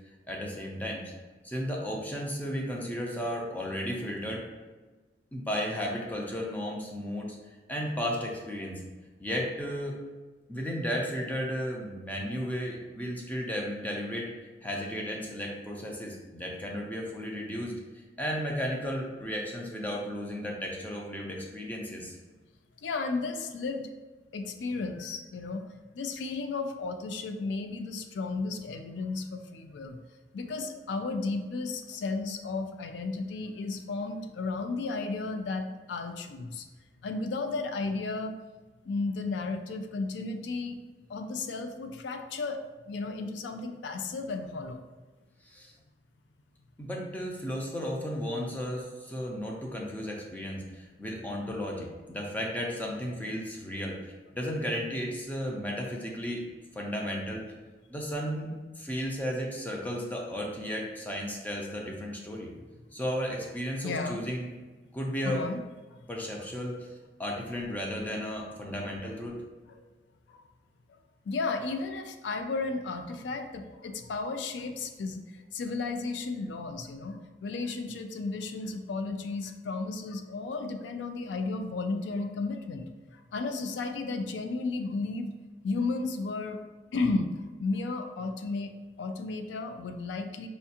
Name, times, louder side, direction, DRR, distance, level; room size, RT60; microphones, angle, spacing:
voice 1, 0.3-1.1 1.4-4.4 5.3-7.4 7.7-8.8 9.2-10.0 10.5-14.3 14.6-17.8 18.2-22.1 45.5-45.7 46.8-54.0 54.3-56.5 56.7-57.5 57.9-58.5 58.8-62.5 62.9-64.5 64.9-65.4 66.1-66.8 67.2-69.4, equal, 10° left, -1 dB, 0.5 m, -34 dB
voice 2, 22.8-23.9 24.3-25.6 25.9-30.0 30.3-36.7 37.0-38.4 38.8-40.8 41.1-44.8 63.8-64.2 65.2-65.6 69.8-69.9 70.3-70.4 71.3-82.8 83.1-85.3 85.6-86.6 86.9-90.5, left 3 dB, 90° left, 7 dB, 0.4 m, -33 dB
4.3 x 2.4 x 2.8 m, 1.3 s
head